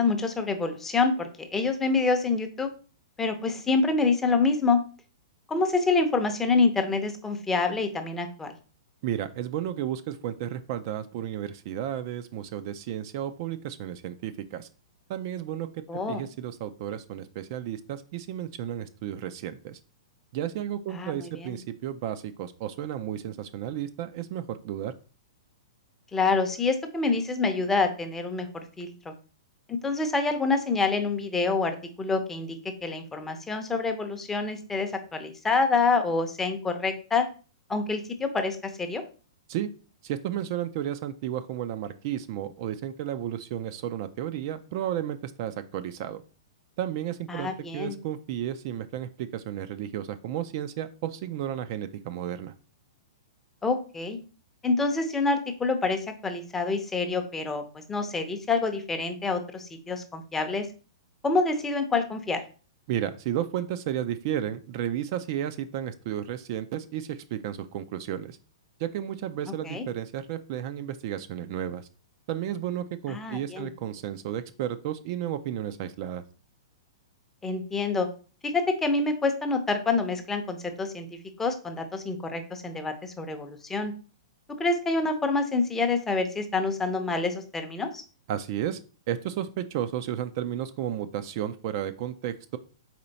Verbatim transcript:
mucho sobre evolución porque ellos ven videos en YouTube, pero pues siempre me dicen lo mismo. ¿Cómo sé si la información en Internet es confiable y también actual? Mira, es bueno que busques fuentes respaldadas por universidades, museos de ciencia o publicaciones científicas. También es bueno que te fijes Oh, si los autores son especialistas y si mencionan estudios recientes. Ya si algo ah, muy contradice bien. principios básicos o suena muy sensacionalista, es mejor dudar. Claro, sí, esto que me dices me ayuda a tener un mejor filtro. Entonces, ¿hay alguna señal en un video o artículo que indique que la información sobre evolución esté desactualizada o sea incorrecta, aunque el sitio parezca serio? Sí, si estos mencionan teorías antiguas como el lamarquismo o dicen que la evolución es solo una teoría, probablemente está desactualizado. También es Ah, importante que bien. desconfíes si mezclan explicaciones religiosas como ciencia o si ignoran la genética moderna. Ok. Entonces, si un artículo parece actualizado y serio, pero pues no sé, dice algo diferente a otros sitios confiables, ¿cómo decido en cuál confiar? Mira, si dos fuentes serias difieren, revisa si ellas citan estudios recientes y si explican sus conclusiones, ya que muchas veces las Ok. diferencias reflejan investigaciones nuevas. También es bueno que Ah, confíes en el bien. consenso de expertos y no en opiniones aisladas. Entiendo. Fíjate que a mí me cuesta notar cuando mezclan conceptos científicos con datos incorrectos en debates sobre evolución. ¿Tú crees que hay una forma sencilla de saber si están usando mal esos términos? Así es, esto es sospechoso si usan términos como mutación fuera de contexto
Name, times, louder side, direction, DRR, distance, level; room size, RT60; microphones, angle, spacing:
voice 1, 0.0-2.7 3.2-4.8 5.5-8.5 15.9-16.2 20.9-21.6 26.1-28.5 28.8-29.1 29.7-32.6 32.8-37.3 37.7-39.0 47.3-48.0 53.6-54.2 54.6-57.6 57.9-60.7 61.2-62.4 69.6-69.8 73.1-73.7 77.4-78.1 78.4-81.1 81.4-83.9 84.6-88.0, left 3 dB, 10° left, 6 dB, 0.6 m, -27 dB
voice 2, 9.0-14.7 15.1-15.8 16.1-19.8 20.3-24.9 39.5-39.7 40.0-46.2 46.8-52.5 62.9-68.4 68.8-71.9 72.3-76.2 88.3-88.8 89.1-92.6, right 11 dB, 45° right, 10 dB, 0.4 m, -33 dB
4.3 x 3.0 x 4.0 m, 0.37 s
hypercardioid pair, 140°, 3 cm